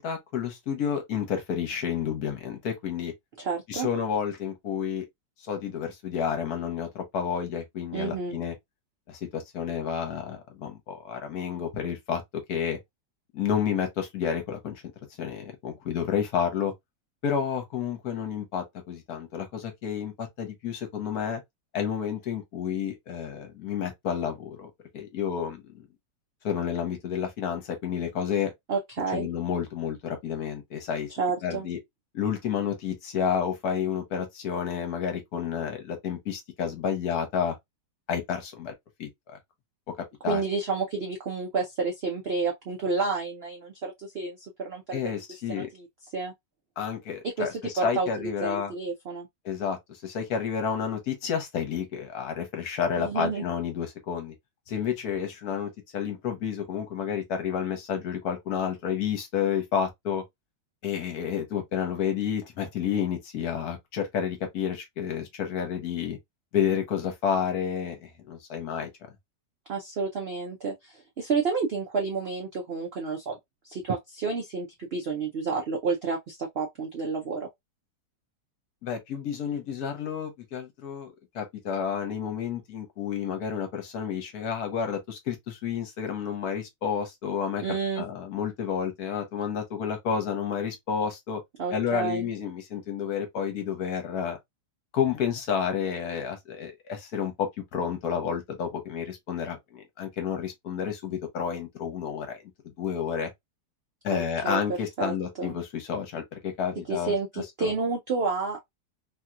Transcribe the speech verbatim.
realtà con lo studio interferisce indubbiamente, quindi ci Certo. sono volte in cui so di dover studiare, ma non ne ho troppa voglia e quindi alla Mh-mh. fine la situazione va va un po' a ramengo per il fatto che non mi metto a studiare con la concentrazione con cui dovrei farlo, però comunque non impatta così tanto. La cosa che impatta di più secondo me è il momento in cui, ehm, mi metto al lavoro, perché io, mhmm, sono nell'ambito della finanza e quindi le cose Okay, succedono molto, molto rapidamente. Sai, se ti certo. perdi l'ultima notizia o fai un'operazione magari con eh, la tempistica sbagliata, hai perso un bel profitto, ecco. Può Quindi capitare. diciamo che devi comunque essere sempre appunto online in un certo senso per non Eh perdere queste sì, notizie. anche E cioè questo se ti porta sai a che utilizzare il arriverà telefono. esatto, se sai che arriverà una notizia stai lì che a refreshare la pagina ogni due secondi. Se invece esce una notizia all'improvviso, comunque magari t'arriva il messaggio di qualcun altro, hai visto, hai fatto, e e tu appena lo vedi ti metti lì, inizi a cercare di capirci che cercare di vedere cosa fare e non sai mai, cioè Assolutamente. E solitamente in quali momenti o comunque, non lo so, situazioni senti più bisogno di usarlo, oltre a questa qua appunto del lavoro? beh, più bisogno di usarlo, più che altro capita nei momenti in cui magari una persona mi dice: "Ah, guarda t'ho scritto su Instagram, non m'hai risposto." A me Mh, capita molte volte: "Ah, t'ho mandato quella cosa, non m'hai risposto." E allora lì okay. mi se mi sento in dovere poi di dover compensare e as e essere un po' più pronto la volta dopo che mi risponderà, quindi anche non rispondere subito, però entro un' ora, entro due ore, ehm, Okay, anche stando perfetto. attivo sui social, perché E ti capita senti spesso tenuto a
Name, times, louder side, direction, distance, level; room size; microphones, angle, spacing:
voice 1, 0.0-3.1 3.7-5.1 5.4-8.5 9.1-12.2 12.5-12.8 13.3-14.8 15.2-16.7 17.2-21.4 21.7-25.7 26.4-28.5 29.1-31.1 31.4-31.8 32.1-37.6 38.1-38.7 39.0-39.1 40.2-40.4 44.9-45.7 46.8-48.7 49.4-54.3 54.7-60.2 60.8-66.2 66.5-68.9 78.8-87.6 88.0-91.4 91.7-94.4 94.9-102.4 102.8-103.3 104.0-107.1 107.6-107.7, left 7 dB, 65° left, 1.3 m, -30 dB
voice 2, 3.4-3.9 7.9-8.4 28.7-29.3 31.2-31.7 40.2-45.0 45.5-45.9 46.1-46.3 47.2-49.3 53.0-53.4 69.7-73.4 73.6-77.5 87.6-88.0 91.6-92.3 104.1-104.6 105.0-105.6 106.9-108.6, right 4 dB, 75° right, 0.5 m, -30 dB
3.1 x 2.8 x 2.3 m
omnidirectional pair, 1.9 m